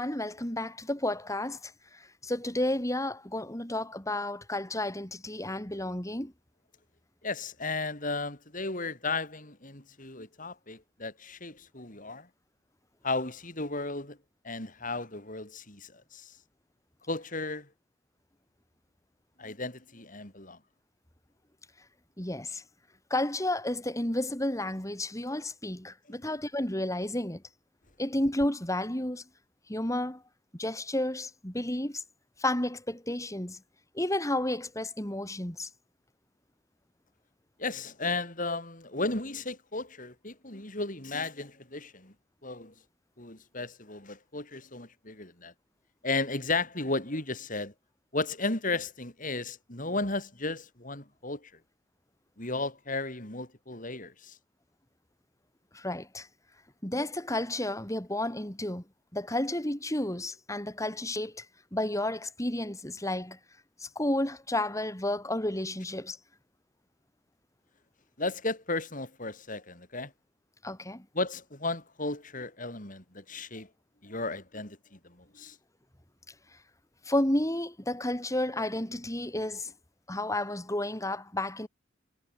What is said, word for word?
And welcome back to the podcast. So, today we are going to talk about culture, identity, and belonging. Yes, and um, today we're diving into a topic that shapes who we are, how we see the world, and how the world sees us: culture, identity, and belonging. Yes, culture is the invisible language we all speak without even realizing it. It includes values, humor, gestures, beliefs, family expectations, even how we express emotions. Yes, and um, when we say culture, people usually imagine tradition, clothes, foods, festival, but culture is so much bigger than that. And exactly what you just said, what's interesting is no one has just one culture. We all carry multiple layers. Right. There's the culture we are born into, the culture we choose, and the culture shaped by your experiences like school, travel, work, or relationships. Let's get personal for a second, okay? Okay. What's one culture element that shaped your identity the most? For me, the cultural identity is how I was growing up back in.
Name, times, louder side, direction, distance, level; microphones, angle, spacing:
voice 1, 0.0-6.3 22.2-22.6 23.1-27.4 28.0-29.2 29.7-30.2 30.5-32.0 32.4-33.6 33.9-35.7 55.7-56.3 56.8-58.8 59.1-61.4 61.7-63.4 63.8-66.2 70.6-71.0 77.0-79.7 80.1-81.7, left 1 dB, 15° left, 3.1 m, -31 dB
voice 2, 7.2-12.3 13.0-14.2 14.4-16.3 17.1-17.7 19.4-20.6 26.1-26.2 37.6-42.1 42.4-42.7 43.2-45.5 46.0-47.7 48.1-51.5 52.4-54.4 68.2-70.1 71.1-73.7 74.0-75.6, left 3 dB, 45° left, 6.1 m, -34 dB
head